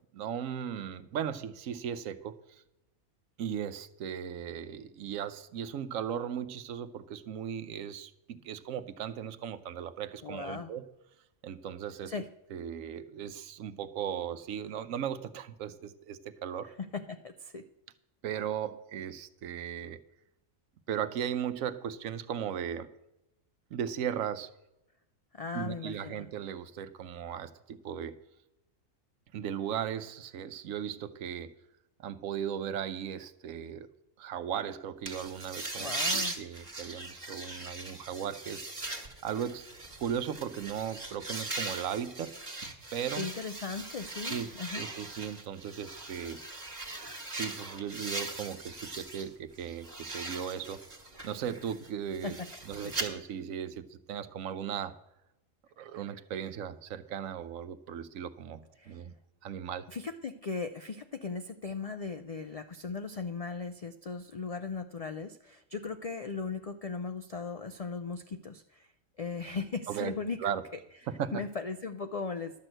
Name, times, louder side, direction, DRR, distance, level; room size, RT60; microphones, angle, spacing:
voice 1, 0.1-2.6 3.4-10.9 11.4-12.1 12.5-16.7 18.2-20.0 20.9-22.9 23.7-24.5 25.5-28.2 29.3-31.5 32.0-33.9 34.2-39.7 40.0-42.3 42.6-43.2 44.3-46.4 47.2-50.8 51.2-52.4 52.7-54.9 55.8-59.1 59.4-59.9 69.9-70.1 70.4-70.6 71.1-71.4, right 9 dB, 85° right, 12 dB, 1.1 m, -37 dB
voice 2, 10.2-10.7 12.1-12.3 16.8-17.6 25.3-26.2 35.8-36.4 43.2-44.9 52.2-52.5 52.8-52.9 58.8-59.0 59.9-68.9 69.2-70.5 71.3-72.6, left 4 dB, 75° left, 8 dB, 0.3 m, -38 dB
sound 1, 35.0-49.3 49.6-53.0, right 2 dB, 30° right, 1.7 m, -39 dB
12.0 x 6.2 x 7.7 m, 0.89 s
omnidirectional pair, 1.4 m